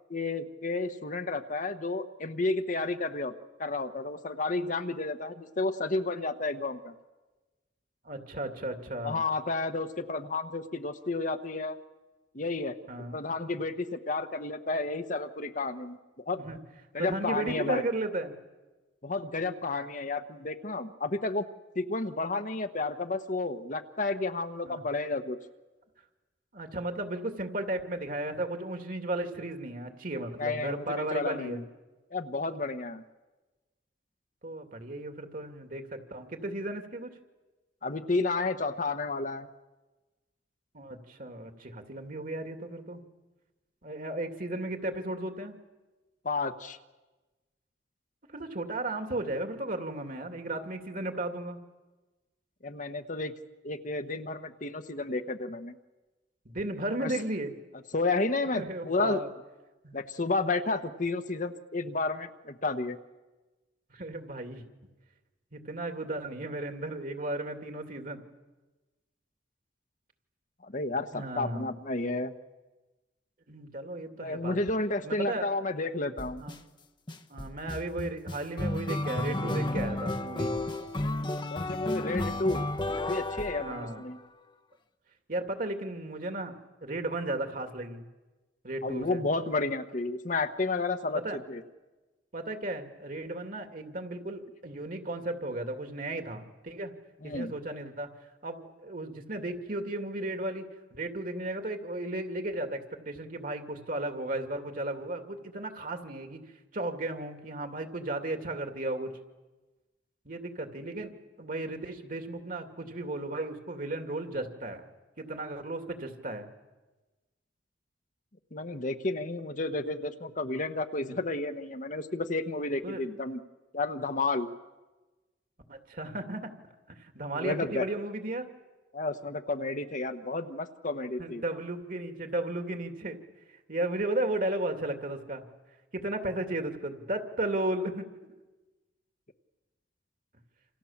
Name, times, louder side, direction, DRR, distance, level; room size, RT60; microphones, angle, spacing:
voice 1, 0.1-3.3 3.6-6.9 9.0-11.8 12.3-12.8 13.1-16.0 16.3-16.4 16.9-17.8 19.0-21.4 21.7-25.4 30.4-31.6 32.1-33.0 37.8-39.5 46.2-46.8 52.6-53.3 53.6-55.7 57.0-57.1 57.9-59.2 59.9-63.0 70.6-72.3 74.2-76.4 81.5-82.6 83.0-84.2 88.8-91.6 97.2-97.5 118.5-123.4 123.7-124.5 127.3-127.9 128.9-131.4, left 3 dB, 45° left, 8 dB, 1.2 m, -31 dB
voice 2, 8.0-9.2 12.9-13.2 16.3-16.6 17.0-18.3 24.7-24.8 26.5-31.6 34.4-37.1 40.7-43.0 43.8-45.5 48.3-51.6 56.5-57.5 58.6-59.3 59.8-60.0 63.9-64.7 65.5-68.2 71.1-71.7 73.5-74.6 75.0-75.5 76.4-76.6 77.3-80.5 83.6-84.0 85.3-88.0 88.6-89.2 91.1-91.4 92.3-96.9 97.2-98.1 98.4-106.4 106.7-109.1 110.2-114.9 115.2-116.5 122.8-123.0 125.7-126.5 126.9-128.5 131.2-133.2 133.7-135.4 135.9-138.0, right 1 dB, 50° right, 6 dB, 2.5 m, -35 dB
sound 1, 76.2-76.6 77.1-84.3, left 1 dB, 25° left, 1.0 m, -32 dB
28.0 x 27.0 x 7.3 m, 1.2 s
head